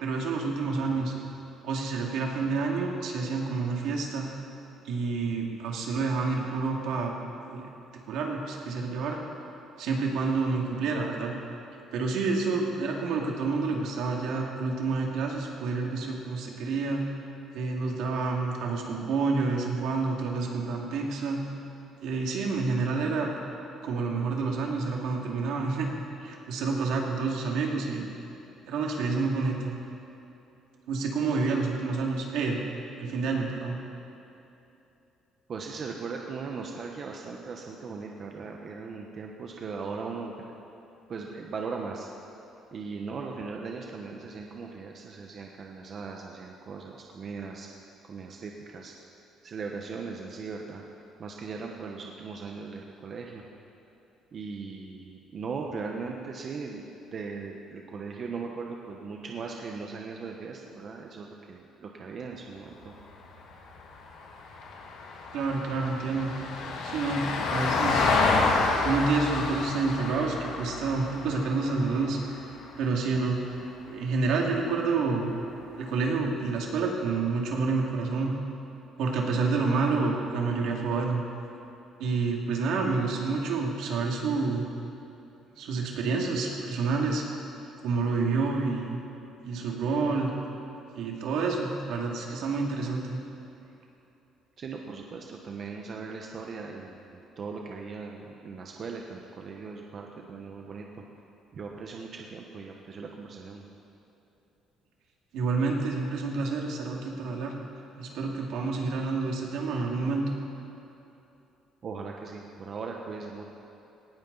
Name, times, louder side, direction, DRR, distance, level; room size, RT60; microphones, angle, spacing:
voice 1, 0.0-1.1 1.6-4.3 4.8-7.1 7.5-7.7 8.1-9.2 9.8-11.3 11.9-17.0 17.5-21.4 22.0-23.3 23.8-25.9 26.2-28.1 28.7-29.7 30.9-32.6 33.0-33.8 65.3-66.3 66.8-68.2 68.8-72.2 72.8-73.4 73.8-75.3 75.8-78.3 79.0-81.2 82.0-84.7 85.6-87.2 87.8-89.0 89.4-90.3 90.9-93.2 105.3-107.6 107.9-110.3, right 4 dB, 75° right, 0 dB, 2.5 m, -28 dB
voice 2, 35.5-40.3 41.1-42.1 42.7-47.7 48.1-48.9 49.4-50.8 51.2-53.4 54.3-62.9 94.6-100.9 101.5-103.6 111.8-113.4, right 4 dB, 40° right, 1 dB, 1.1 m, -38 dB
Vehicle, 62.7-73.2 75.5-75.6, left 3 dB, 75° left, 2.4 m, -30 dB
18.5 x 16.5 x 4.1 m, 2.9 s
cardioid pair, 130°, 0 cm